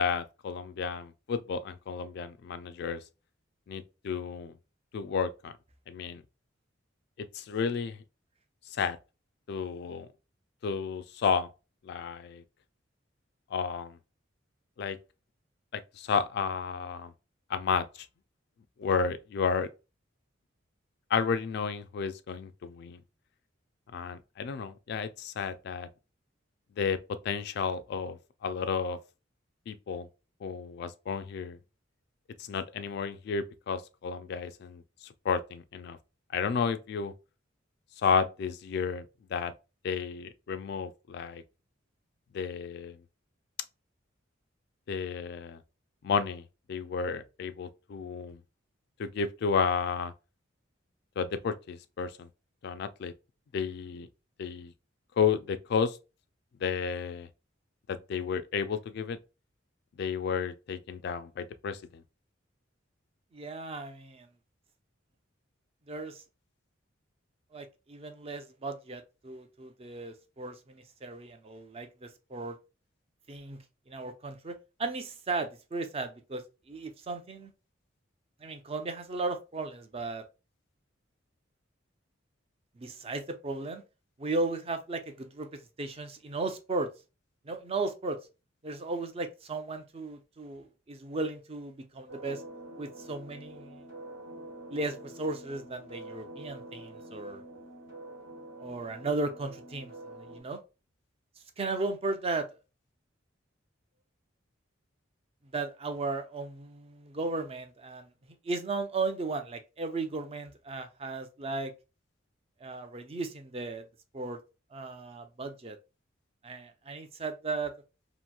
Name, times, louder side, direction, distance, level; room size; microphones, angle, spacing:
voice 1, 0.0-3.0 3.7-4.5 4.9-5.5 5.9-6.2 7.3-8.0 8.7-9.0 9.5-10.1 10.6-11.5 11.8-12.4 13.5-14.0 14.8-15.0 15.7-17.1 17.5-18.1 18.8-19.7 21.1-23.0 23.9-25.9 26.8-27.0 27.2-29.0 29.7-30.1 30.4-31.6 32.4-36.0 36.3-37.1 38.0-39.5 39.8-41.4 42.3-43.0 44.9-45.6 46.0-46.4 46.7-48.4 49.0-50.1 51.2-52.3 52.6-53.1 53.5-54.1 54.4-54.7 55.2-56.0 56.6-57.3 57.9-59.2 60.0-62.0, left 6 dB, 55° left, 0.3 m, -32 dB
voice 2, 63.3-64.3 65.9-66.2 67.5-72.6 73.3-77.5 78.4-80.2 82.8-83.8 84.2-86.9 87.4-88.2 88.6-92.4 92.8-93.8 94.7-97.4 98.6-100.6 101.6-102.5 105.5-111.7 112.6-113.8 114.1-114.4 114.7-115.8 116.4-117.7, right 3 dB, 30° right, 0.4 m, -36 dB
sound 1, 92.1-100.4, right 1 dB, 80° right, 1.3 m, -46 dB
2.9 x 2.5 x 2.2 m
head